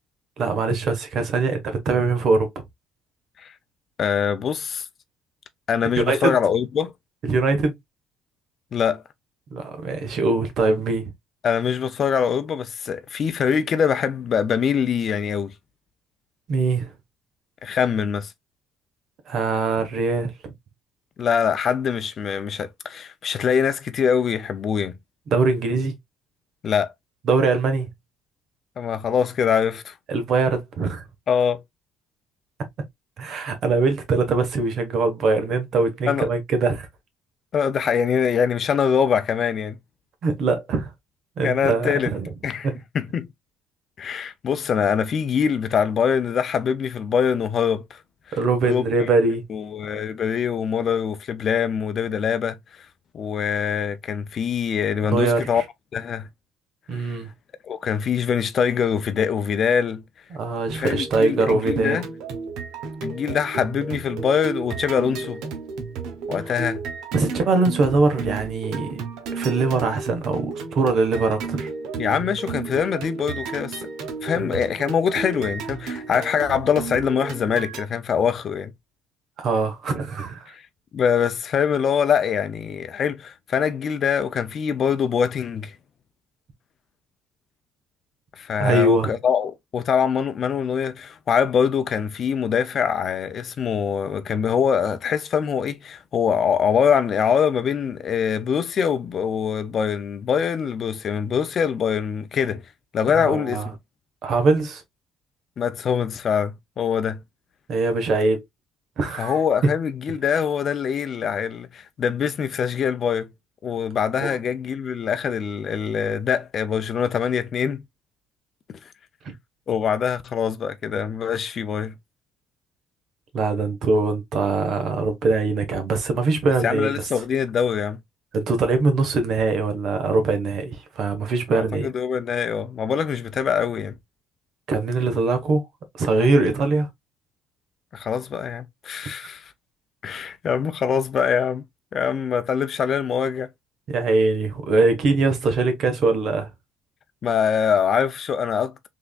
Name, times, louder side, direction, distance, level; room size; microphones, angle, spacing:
voice 1, 0.4-2.5 6.1-6.4 7.2-7.8 9.5-11.1 16.5-16.9 19.3-20.5 25.3-25.9 27.3-27.9 30.1-31.0 33.2-36.9 40.2-40.9 41.4-42.3 42.6-42.7 48.3-49.4 55.0-55.6 56.9-57.3 60.3-62.0 66.4-66.5 67.1-69.0 69.3-71.7 79.4-80.5 88.6-89.1 103.1-103.7 104.2-104.8 107.7-108.4 109.0-109.4 114.2-114.4 119.2-119.3 123.3-127.1 128.3-131.9 134.7-135.6 136.0-136.9 143.9-146.5, right 3 dB, 55° right, 1.3 m, -22 dB
voice 2, 4.0-4.9 5.7-6.9 8.7-9.0 11.4-15.5 17.6-18.3 21.2-24.9 26.6-26.9 28.8-29.9 31.3-31.6 36.1-36.3 37.5-39.8 41.4-42.1 42.4-42.7 42.9-43.3 44.0-48.0 48.3-48.4 48.7-49.1 49.5-52.8 53.1-55.6 55.9-56.3 56.9-57.2 57.6-60.0 60.7-62.1 63.0-65.4 66.3-66.8 72.0-73.9 74.2-78.7 80.5-80.6 80.9-85.8 88.4-102.6 102.9-103.6 105.6-107.2 109.2-113.3 113.6-117.8 118.7-118.8 119.7-122.0 126.6-128.0 131.5-134.0 137.9-139.5 140.0-141.6 141.9-143.5 147.2-148.9, left 7 dB, 45° left, 0.5 m, -23 dB
sound 1, 60.7-77.8, right 5 dB, 80° right, 0.9 m, -33 dB
3.5 x 3.4 x 2.4 m
cardioid pair, 125°, 0 cm